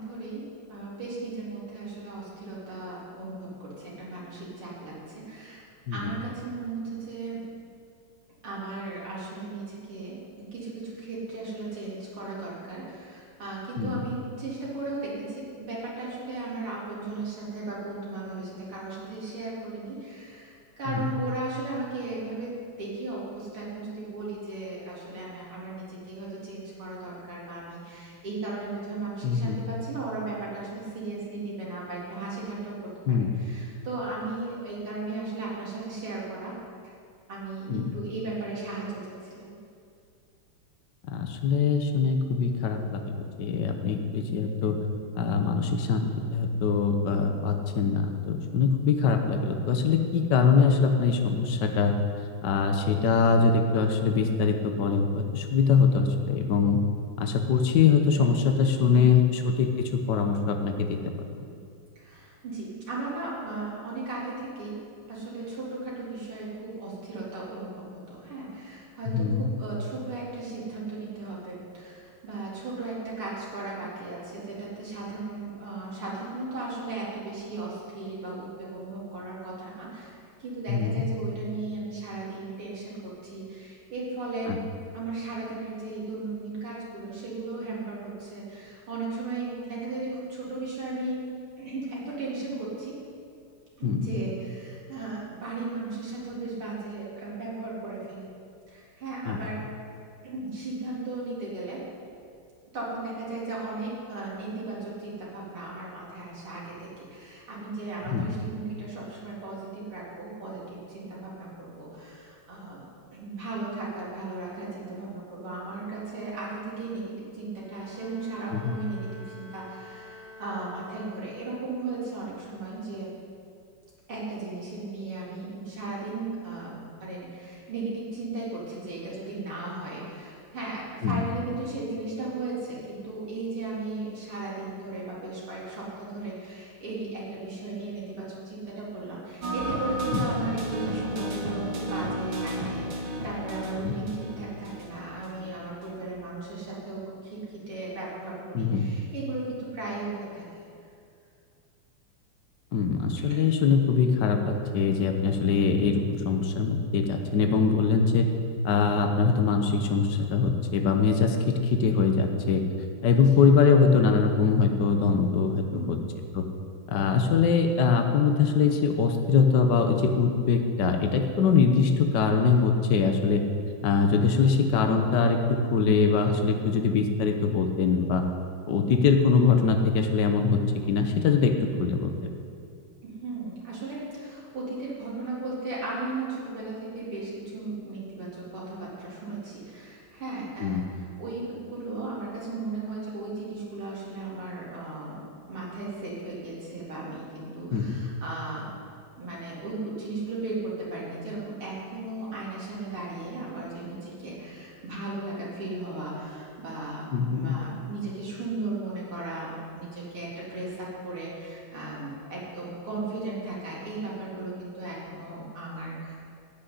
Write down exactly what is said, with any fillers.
করেই আ বেশ নিজের মধ্যে আসলে অস্থিরতা অনুভব করছি। একটা মানসিক চাপ লাগছে। আমার হুম। কাছে মনে হচ্ছে যে আমার আসলে নিজেকে কিছু, কিছু ক্ষেত্রে আসলে চেঞ্জ করা দরকার। আ কিন্তু হুম। আমি চেষ্টা করেও দেখেছি। ব্যাপারটা আসলে আমার আপনজনের সাথে বা বন্ধু-বান্ধবের সাথে কারো সাথে শেয়ার করিনি। কারণ হুম। ওরা আসলে আমাকে এভাবে দেখে অভ্যস্ত। এখন যদি বলি যে আসলে আমি আমার নিজেকেই হয়তো চেঞ্জ করা দরকার বা আমি এই কারণে হয়তো মানসিক জি। শান্তি পাচ্ছি না। ওরা ব্যাপারটা আসলে সিরিয়াসলি নিবে না বা একটু হাসি ঠাট্টাও করতে পারে। হুম। তো আমি এই কারণেই আসলে আপনার সাথে শেয়ার করা। আমি হুম। একটু এই ব্যাপারে সাহায্য চাচ্ছিলাম। আসলে শুনে খুবই খারাপ লাগলো যে আপনি এই যে এত আ মানসিক শান্তিটা এত আ পাচ্ছেন না। তো শুনে খুবই খারাপ লাগলো। তো আসলে কি কারণে আসলে আপনার এই সমস্যাটা আ সেটা যদি একটু আসলে বিস্তারিত বলেন তো একটু সুবিধা হতো আসলে এবং আশা করছি হয়তো সমস্যাটা শুনে সঠিক কিছু পরামর্শ আপনাকে দিতে পারব। জি, আমার না আ অনেক আগে থেকেই আসলে ছোটখাটো বিষয়ে খুব অস্থিরতা অনুভব হতো। হ্যাঁ? হয়তো হুম। খুব আ ছোট একটা সিদ্ধান্ত নিতে হবে বা ছোট একটা কাজ করা বাকি আছে যেটাতে সাধারণ আ সাধারণত আসলে এত বেশি অস্থির বা উদ্বেগ অনুভব করার কথা না। কিন্তু দেখা হুম। যায় যে ওইটা নিয়েই আমি সারাদিন টেনশন করছি। এর ফলে আচ্ছা। আমার সারাদিনের যে এই দৈনন্দিন কাজগুলো সেগুলোও হ্যাম্পার হচ্ছে। অনেক সময় দেখা যায় যে খুব ছোট বিষয়ে আমি এত টেনশন করছি হুম। যে আ বাড়ির মানুষের সাথেও বেশ বাজে আ ব্যবহার করে ফেলি। হ্যাঁ, আবার আচ্ছা। সিদ্ধান্ত নিতে গেলে তখন দেখা যায় যে অনেক আ নেতিবাচক চিন্তাভাবনা আমার মাথায় আসে আগে থেকে। আমি যে আমার হুম। দৃষ্টিভঙ্গিটা সবসময় পজিটিভ রাখবো, পজিটিভ চিন্তাভাবনা করব। আ ভালো থাকার, ভালো রাখার চিন্তাভাবনা করব। আমার কাছে আগে থেকেই নেগেটিভ চিন্তাটা আসে এবং হুম। সারাক্ষণ ওই নেগেটিভ চিন্তা আ মাথায় ঘোরে। এরকম হয়েছে অনেক সময় যে একটা জিনিসের নিয়ে আমি সারাদিন আ মানে নেগেটিভ চিন্তাই করছি যে এটা যদি না হয়। হ্যাঁ, হুম। ফাইনালি কিন্তু সেই জিনিসটা হয়েছে। কিন্তু এই যে আমি সারাদিন ধরে বা বেশ কয়েক সপ্তাহ ধরে এই একটা বিষয় নিয়ে নেতিবাচক চিন্তাটা করলাম। এতে করে কিন্তু আমার এই সম্পর্কগুলো খুব বাজে কাটে। তারপরে আমার রুটিন ঠিকঠাক থাকে না। আমি আমার পরিবারের মানুষের সাথেও খুব খিটখিটে ব্যবহার করি। হুম। এগুলো কিন্তু প্রায়ই হয়ে থাকে। হুম, আসলে শুনে খুবই খারাপ লাগছে যে আপনি আসলে এরকম সমস্যার মধ্যে দিয়ে যাচ্ছেন এবং বললেন যে আ আপনার হয়তো মানসিক সমস্যাটা হচ্ছে বা মেজাজ খিটখিটে হয়ে যাচ্ছে এবং জি। পরিবারেও হয়তো নানারকম হয়তো দ্বন্দ্ব হয়তো হচ্ছে। তো আ আসলে আ আপনার মধ্যে আসলে এই যে অস্থিরতা বা ওই যে উদ্বেগটা এটা কি কোনো নির্দিষ্ট কারণে হচ্ছে? আসলে আ যদি আসলে সেই কারণটা আরেকটু খুলে বা আসলে একটু যদি বিস্তারিত বলতেন বা অতীতের কোনো ঘটনা থেকে আসলে এমন হচ্ছে কিনা সেটা যদি একটু খুলে বলতেন। হুম, আসলে অতীতের ঘটনা বলতে আমি না ছোটবেলা থেকে বেশ কিছু নেতিবাচক কথাবার্তা শুনেছি। হ্যাঁ, অ্যা হুম। ওইগুলো আমার কাছে মনে হয় যে ওই জিনিসগুলো আসলে আমার আ মাথায় সেট হয়ে গিয়েছে বা আমি কিন্তু হুম। আ মানে ওই গু জিনিসগুলো বের করতে পারিনি। যেরকম এখনো আয়নার সামনে দাঁড়িয়ে আমার যে নিজেকে ভালো লাগা ফিল হওয়া বা হুম, হুম। মা নিজেকে সুন্দর মনে করা, নিজেকে একটা ড্রেস আপ করে আম একদম কনফিডেন্ট থাকা এই ব্যাপারগুলো কিন্তু এখনো আমার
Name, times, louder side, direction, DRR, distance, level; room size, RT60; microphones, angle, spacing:
voice 1, 0.0-7.5 8.4-36.6 37.3-39.6 58.8-59.3 62.0-64.8 65.1-84.6 84.9-91.2 91.6-93.0 93.8-98.3 98.7-99.6 100.2-101.8 102.7-112.8 113.1-123.1 124.1-150.4 153.3-153.5 163.3-163.4 165.7-166.1 183.0-195.2 195.5-198.7 199.2-207.1 207.3-216.1, right 3 dB, 85° right, -6 dB, 4.4 m, -36 dB
voice 2, 29.2-29.6 33.1-33.3 37.7-37.9 41.1-44.8 45.2-51.9 52.4-56.8 57.2-61.0 61.4-61.5 69.1-69.5 80.7-81.0 84.5-84.6 93.8-94.1 99.3-99.4 108.1-108.3 118.5-118.7 131.0-131.2 140.1-140.2 143.8-143.9 148.5-148.8 152.7-158.3 158.6-162.6 163.0-166.0 166.4-166.5 166.9-173.4 173.8-175.4 175.7-178.2 178.7-180.6 180.9-181.5 181.8-182.1 190.6-190.8 197.7-198.0 207.1-207.5, left 5 dB, 60° left, 5 dB, 1.5 m, -23 dB
Bowed string instrument, 117.6-121.6, left 2 dB, 75° left, 2.2 m, -48 dB
sound 1, 139.4-146.0, right 1 dB, 60° right, 2.2 m, -33 dB
14.0 x 6.4 x 9.7 m, 2.4 s
omnidirectional pair, 2.3 m